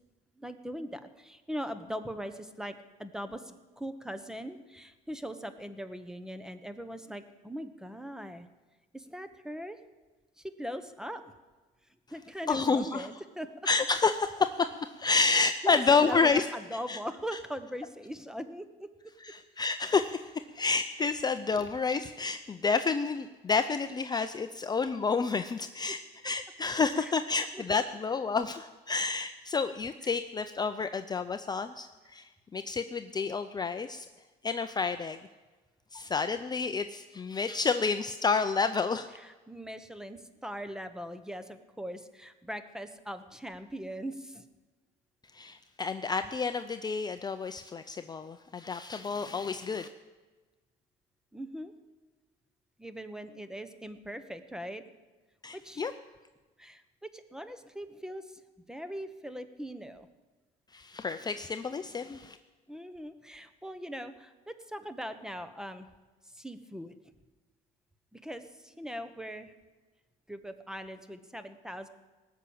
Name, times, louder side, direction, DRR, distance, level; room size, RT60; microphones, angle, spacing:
voice 1, 0.4-8.5 8.9-9.8 10.4-11.2 12.1-13.5 15.1-15.2 15.6-18.9 27.0-27.1 27.5-27.8 30.0-30.1 39.2-44.4 51.3-51.7 52.8-54.8 55.5-55.8 56.6-58.4 58.7-60.1 62.7-65.9 66.3-66.9 68.1-69.5 70.3-71.9, equal, 5° right, 10 dB, 1.0 m, -40 dB
voice 2, 12.5-13.1 13.7-14.7 15.0-16.5 16.9-17.0 19.2-34.1 34.4-35.2 35.9-39.1 45.3-49.9 55.4-55.9 60.7-62.4, left 4 dB, 25° left, 9 dB, 0.5 m, -29 dB
18.5 x 7.0 x 8.7 m, 1.2 s
cardioid pair, 110°, 17 cm